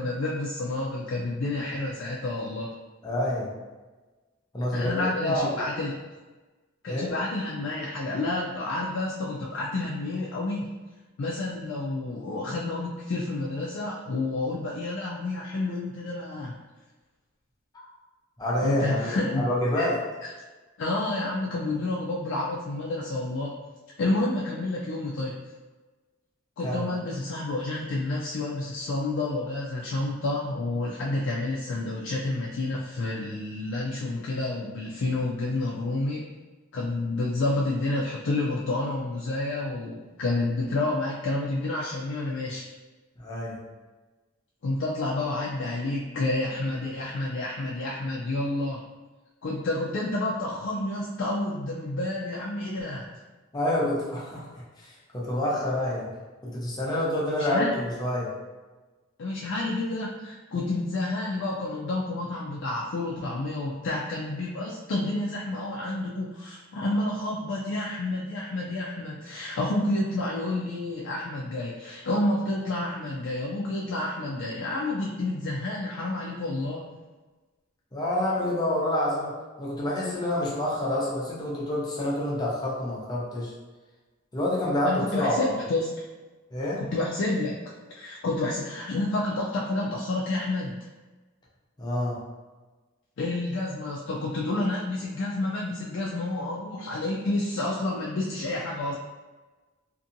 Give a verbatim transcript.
دبابات بالصنابل، كانت الدنيا حلوه ساعتها والله. ايوه. كنا صغيرين الواحد ما كانش بقى. بيبقى عاتل كانش بيبقى ايه. عاتل هم اي حاجه. لا عارف بقى يا اسطى، كنت ببقى عاتل هم ايه قوي. مثلا لو خدنا واجب كتير في المدرسه واقول بقى يا لهوي هحله امتى ده بقى. على ايه؟ انت على على الواجبات. اه يا عم، كان بيدونا واجبات بالعبط في المدرسه والله. المهم اكمل لك يومي طيب. كنت اقوم كام. البس يا صاحبي واجنتن نفسي والبس الصندل واجهز الشنطه، والحاجه تعمل لي السندوتشات المتينه في اللانشون كده وبالفينو والجبنه الرومي. كانت بتظبط الدنيا، تحط لي برتقانه وموزايه، وكانت بتروق معاك الكلام وتديني عشرة جنيه وانا ماشي. ايوه. كنت اطلع بقى واعدي عليك يا احمد يا احمد يا احمد يا احمد يلا. كنت كنت انت بقى بتاخرني يا اسطى اول قدام الباب يا عم، ايه ده؟ ايوه كنت كنت مؤخر. ايوه كنت تستناني وتقعد تنادي مش عليا عارف كل شويه. مش عارف ايه ده. كنت بتزهقني بقى، وكان قدامكم مطعم بتاع فول وطعميه وبتاع، كان بيبقى يا اسطى الدنيا زحمه قوي عندكم. عمال اخبط يا احمد يا احمد يا احمد. اخوك يطلع يقول لي احمد جاي، امك تطلع احمد جاي، ابوك يطلع احمد جاي. يا عم كنت بتزهقني حرام عليك والله. لا نعمل ايه بقى والله العظيم. انا كنت بحس ان انا مش مؤخر اصلا، بس انت كنت بتقعد تستنى تقول انت اخرت وما اخرتش. الوقت كان انا بيعدي كنت بسرعه بحسب والله. لك يا اسطى. ايه. كنت بحسب لك. كنت بحسب. عارف بقى كانت اكتر حاجه بتاخرك يا احمد؟ اه. الجزمة يا اسطى. كنت تقول انا هلبس الجزمة، بلبس الجزمة اهو اروح الاقيك لسه اصلا ما لبستش اي حاجة اصلا.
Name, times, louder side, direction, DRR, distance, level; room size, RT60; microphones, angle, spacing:
voice 1, 0.0-2.7 4.7-5.9 6.8-10.7 11.2-16.6 18.6-19.4 19.7-19.9 20.2-20.3 20.8-23.5 24.0-25.4 26.6-36.3 36.7-42.6 44.6-48.8 49.4-53.2 57.3-57.7 59.2-77.0 84.8-85.9 86.8-87.6 87.9-90.8 93.2-98.9, left 2 dB, 60° left, -4 dB, 0.4 m, -29 dB
voice 2, 3.0-3.5 4.5-5.6 6.9-7.1 17.7-17.8 18.4-19.9 26.6-26.9 43.2-43.6 53.5-54.5 54.8-56.1 56.4-58.3 77.9-79.3 79.6-83.5 84.3-85.6 86.5-86.8 91.8-92.2, left 1 dB, 20° left, -5 dB, 0.6 m, -28 dB
2.6 x 2.6 x 2.5 m, 1.2 s
head